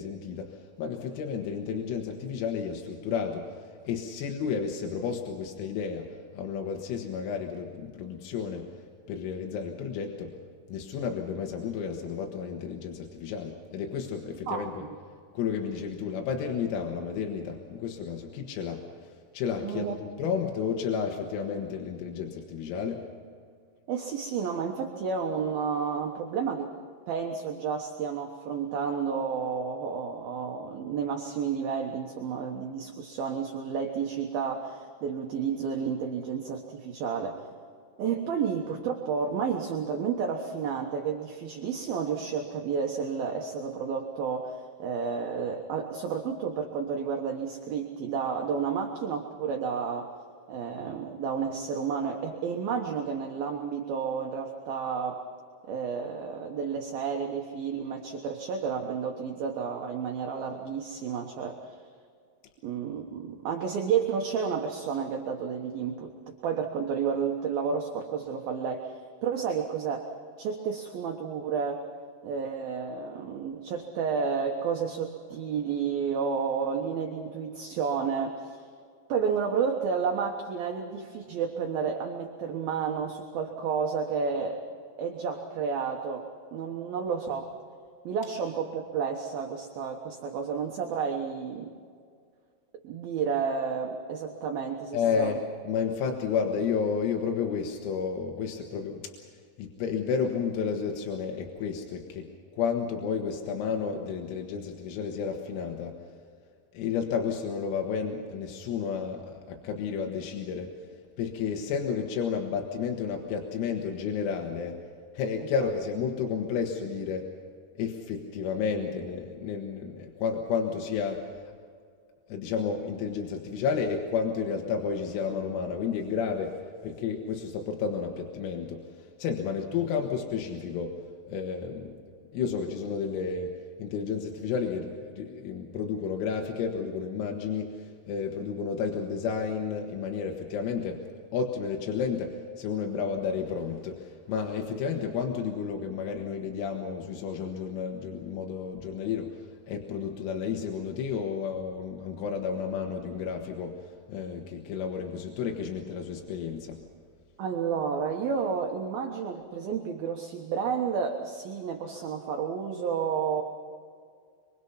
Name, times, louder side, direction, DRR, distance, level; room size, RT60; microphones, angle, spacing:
voice 1, 0.0-8.7 9.1-10.3 10.7-14.9 15.3-18.8 19.3-23.0 94.9-95.4 95.7-99.1 99.6-106.0 106.7-110.7 111.2-114.8 115.1-117.3 117.8-121.2 122.3-131.0 131.3-132.0 132.3-141.0 141.3-156.8, left 6 dB, 90° left, 2 dB, 4.3 m, -32 dB
voice 2, 19.6-19.9 23.9-26.7 27.1-37.4 38.0-50.1 50.5-55.2 55.7-61.8 62.6-70.1 70.4-71.8 72.2-78.7 79.1-84.6 85.0-87.6 88.0-91.8 92.8-95.4 115.6-115.7 157.4-163.4, right 6 dB, 70° right, 2 dB, 2.4 m, -31 dB
26.0 x 24.0 x 5.7 m, 2.1 s
omnidirectional pair, 6.0 m